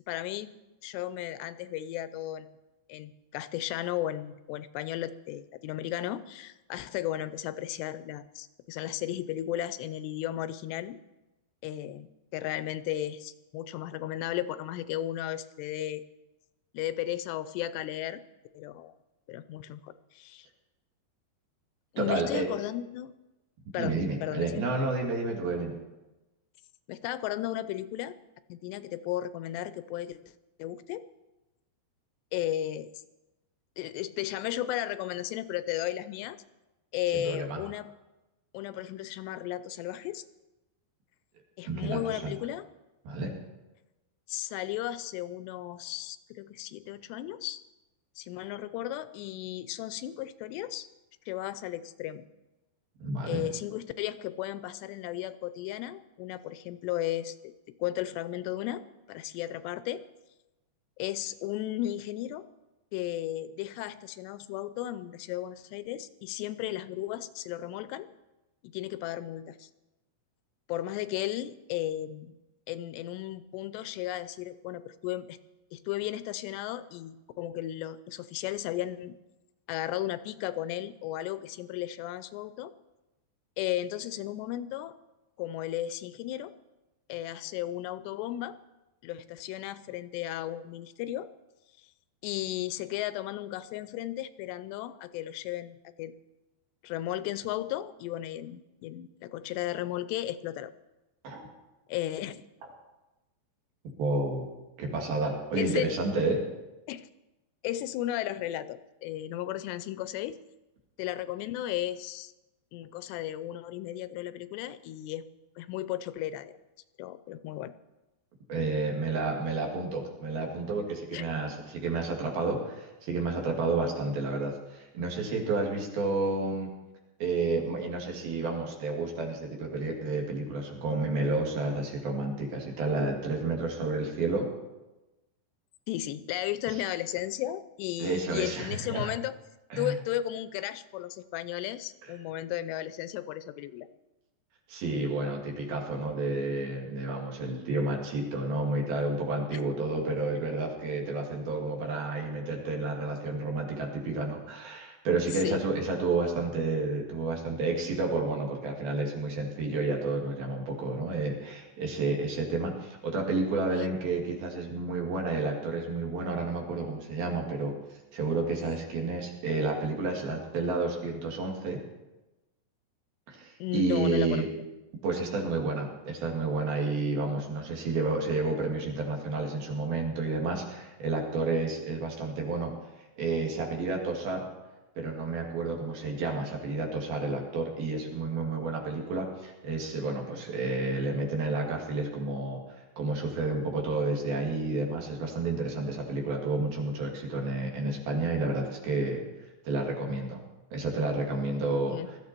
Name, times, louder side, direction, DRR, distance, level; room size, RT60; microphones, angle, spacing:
voice 1, 0.1-0.6 0.8-2.5 2.9-11.0 11.6-16.0 16.7-18.2 18.5-18.9 19.3-20.5 21.9-23.1 23.7-24.7 26.9-28.1 28.5-30.3 30.6-31.0 32.3-32.9 33.8-36.4 36.9-37.9 38.5-40.2 41.6-42.7 44.3-47.6 48.2-50.9 51.3-52.3 53.2-57.5 57.8-58.8 59.1-60.0 61.0-62.5 62.9-68.1 68.6-69.7 70.7-72.4 72.7-75.4 75.7-79.2 79.7-82.7 83.6-85.0 85.4-86.5 87.1-88.6 89.0-91.3 92.2-96.1 96.8-100.7 101.9-102.4 105.6-105.9 106.9-107.1 107.6-110.4 111.0-112.3 112.7-115.2 115.6-116.6 117.0-117.7 121.1-121.2 135.9-139.4 139.8-143.9 149.5-149.6 155.3-155.7 163.8-163.9 173.6-174.5 201.9-202.1, left 13 dB, 85° left, 14 dB, 2.7 m, -35 dB
voice 2, 22.0-22.5 23.7-25.7 37.1-37.6 41.7-42.3 43.1-43.3 53.0-53.5 101.2-101.4 104.0-104.5 104.8-106.4 118.5-126.7 127.2-134.5 136.7-136.8 138.0-139.1 139.7-139.9 144.7-167.7 168.1-171.8 173.3-174.5 175.0-182.7 183.2-184.5 185.0-199.2 199.6-200.4 200.7-202.2, right 3 dB, 60° right, 0 dB, 4.3 m, -30 dB
20.5 x 14.0 x 4.5 m, 1.0 s
omnidirectional pair, 4.9 m